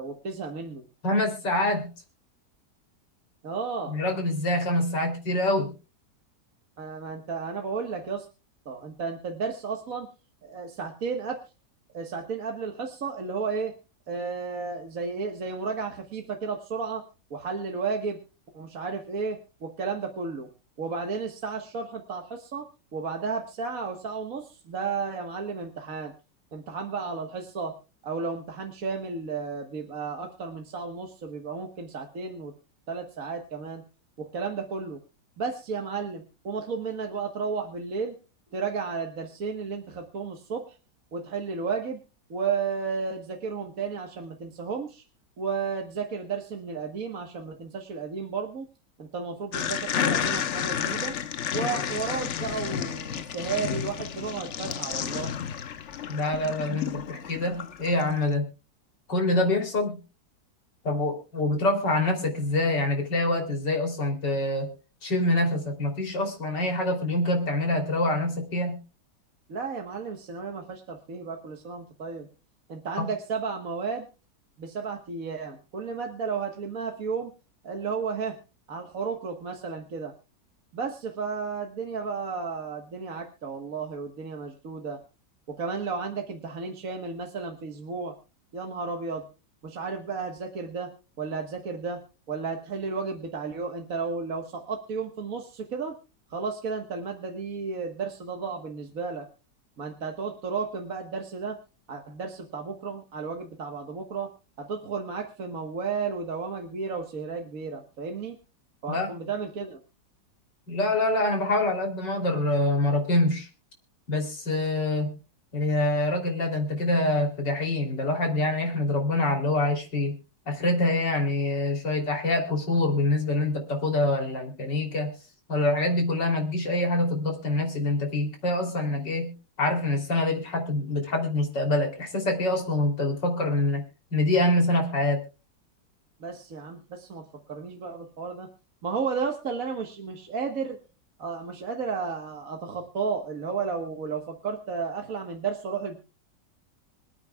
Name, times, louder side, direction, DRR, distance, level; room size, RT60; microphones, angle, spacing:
voice 1, 0.0-0.8 3.4-3.9 6.8-8.3 8.6-10.1 10.4-11.4 11.9-13.7 14.1-17.0 17.3-18.2 18.5-20.5 20.8-22.7 22.9-26.1 26.5-27.7 28.0-32.5 32.9-33.8 34.2-35.0 35.4-38.1 38.5-40.8 41.1-42.0 42.3-45.0 45.4-48.7 49.0-51.1 51.5-55.3 69.5-72.3 72.7-74.1 74.6-77.3 77.6-78.4 78.7-80.1 80.7-85.0 85.5-88.2 88.5-89.3 89.6-90.9 91.2-92.0 92.3-95.9 96.3-99.3 99.8-101.6 101.9-104.3 104.6-108.3 108.8-109.8 136.2-138.5 138.8-140.8 141.2-146.0, right 5 dB, 55° right, 4 dB, 1.8 m, -33 dB
voice 2, 1.0-1.9 3.9-5.7 56.1-58.5 59.1-60.0 60.8-64.7 65.0-68.8 73.0-73.1 108.9-109.1 110.7-113.5 114.1-115.2 115.5-120.1 120.5-125.1 125.5-129.3 129.6-133.8 134.1-135.2, left 1 dB, 80° left, 3 dB, 3.8 m, -25 dB
sound 1, 49.5-58.1, left 8 dB, 55° left, 1.0 m, -31 dB
26.0 x 9.1 x 2.3 m, 0.32 s
omnidirectional pair, 1.9 m